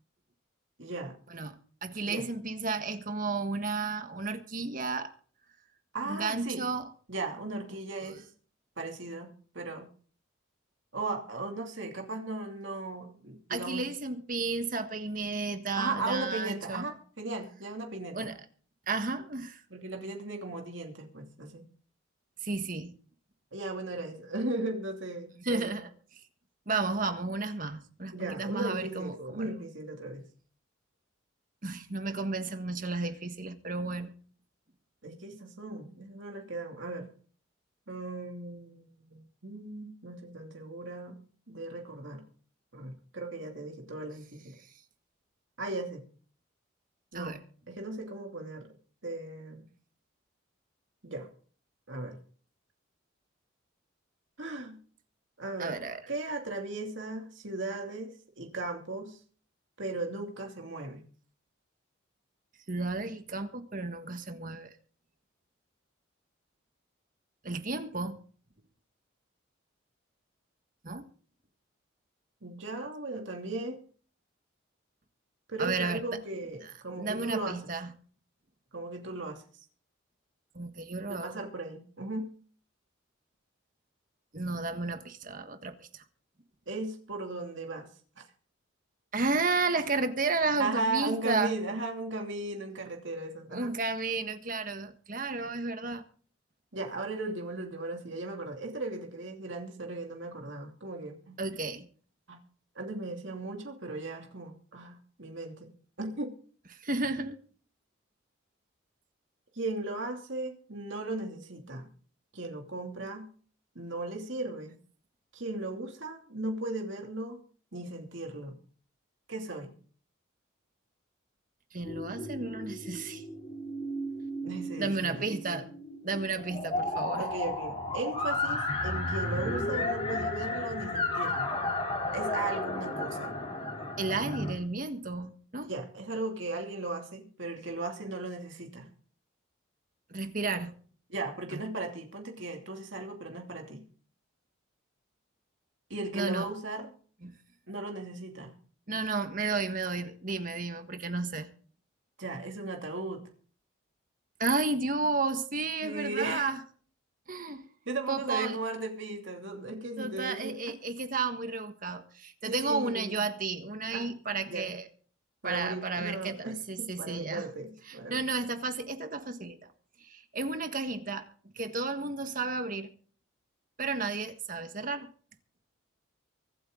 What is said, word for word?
Ya. Bueno, aquí le Ya. dicen pinza, es como una, una horquilla, un Ah, sí. gancho. Ya, una horquilla es parecido, pero... O, o no sé, capaz no, no, Aquí le digamos... dicen pinza, peineta, Ajá, a una peineta. gancho. Ajá, genial, ya una Una, peineta. ajá. Porque la peineta tiene como dientes, pues, así. Sí, sí. Ya, bueno, era eso. No sé, está bien. Vamos, vamos, unas más, unas Ya, poquitas uno más a ver difícil, cómo, cómo uno no. difícil otra vez. No me convencen mucho las difíciles, pero bueno. Es que estas son, esas son las que dan. A ver. mm, mm, no estoy tan segura de recordar. A ver, creo que ya te dije todas las difíciles. Ah, ya sé. A ver. No, es que no sé cómo poner. eh, Ya. A ver. A A ver, a ver, ¿qué atraviesa ciudades y campos, pero nunca se mueve? ciudades y campos, pero nunca se mueve. El tiempo, ¿no? Ya, bueno, también, pero A es ver, a ver, algo da- que como que dame tú lo una haces, pista. como que tú lo haces, Como que yo lo de pasar hago. por ahí. Ujú. No, dame una pista, otra pista. Es por donde vas. Ah, las carreteras, las Ajá, un autopistas. camino, ajá, un camino, un carretero, eso. Un Ajá. camino, claro, claro, es verdad. Ya, ahora el último, el último, ahora sí, ya me acordé. Esto es lo que te quería decir antes, ahora que no me acordaba. Como que Ok, antes me decían mucho, pero ya es como, ah, mi mente. Quien lo hace no lo necesita. Quien lo compra no le sirve. Quien lo usa no puede verlo ni sentirlo. ¿Qué soy? quien lo hace no lo necesita. Ese Dame es una pista, difícil. dame una pista, por Ok, favor. ok. Énfasis en quien lo usa no puede verlo ni sentirlo. Es algo, una cosa. El aire, el viento, ¿no? Ya, es algo que alguien lo hace, pero el que lo hace no lo necesita. Respirar, Ya, porque no es no, para ti. Ponte que tú haces algo, pero no es para ti. Y el que no, lo va a no, usar no lo necesita. no, no, me doy, me doy, dime, dime, porque no sé. Ya, es un ataúd. Ay, Dios, sí, es Sí. verdad. Yo tampoco sabía cómo Total, darte pistas, ¿no? Es que si te total, eh, decía. eh, es que estaba muy rebuscado. Te tengo una yo Sí. a ti, una ahí Ah, para ya. que, Para para, morir. para ver qué No, tal. Sí, sí, para sí, ya. vengarte. Para No, no, vengarte. está fácil, esta está facilita. Es una cajita que todo el mundo sabe abrir, pero nadie sabe cerrar.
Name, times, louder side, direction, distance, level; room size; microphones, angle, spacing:
voice 1, 0.8-1.1 2.0-2.2 5.9-6.6 7.1-8.2 8.8-9.3 9.5-9.9 10.9-13.8 15.7-18.3 19.7-21.7 23.5-25.8 28.1-30.2 35.0-37.1 37.9-41.2 41.5-42.2 42.7-44.5 45.6-46.0 47.1-47.4 47.7-48.7 49.0-49.6 51.0-51.3 51.9-52.2 54.4-54.8 55.4-59.2 59.8-61.0 72.4-73.8 75.5-77.7 78.7-79.4 81.1-82.3 86.7-87.9 88.2-88.3 90.6-93.7 96.7-101.4 102.3-102.4 102.8-105.7 106.0-106.3 109.5-111.9 112.3-113.3 113.7-114.8 115.3-117.4 117.7-118.5 119.3-119.7 124.4-125.6 127.2-131.5 132.1-133.4 135.7-138.9 141.1-143.8 145.9-146.9 147.7-148.5 152.2-153.2 155.8-156.5 157.9-160.7 162.5-163.3 163.9-164.1 164.4-164.7 165.4-168.3, right 2 dB, 70° right, 2.7 m, -37 dB
voice 2, 1.3-5.1 6.1-6.9 8.1-8.2 13.5-16.9 18.1-18.4 18.9-19.6 22.4-22.9 25.4-25.9 26.7-29.5 31.6-34.1 47.1-47.4 55.6-56.0 62.7-64.7 67.4-68.2 70.8-71.0 75.6-76.0 76.6-76.7 77.0-77.9 80.5-81.4 84.3-86.0 89.1-91.5 93.5-96.0 101.4-101.9 106.8-107.3 121.7-123.2 124.8-125.7 126.0-127.2 134.0-135.7 140.1-140.7 141.5-141.6 146.1-146.5 147.2-147.3 148.9-151.5 154.4-156.6 157.3-157.6 158.1-158.6 160.0-164.9 165.4-167.5 167.9-169.7 170.0-171.3 171.6-172.9 173.8-175.1, right 3 dB, 40° right, 1.5 m, -32 dB
sound 1, 121.8-134.5, left 2 dB, 30° left, 3.4 m, -33 dB
24.0 x 9.0 x 3.9 m
head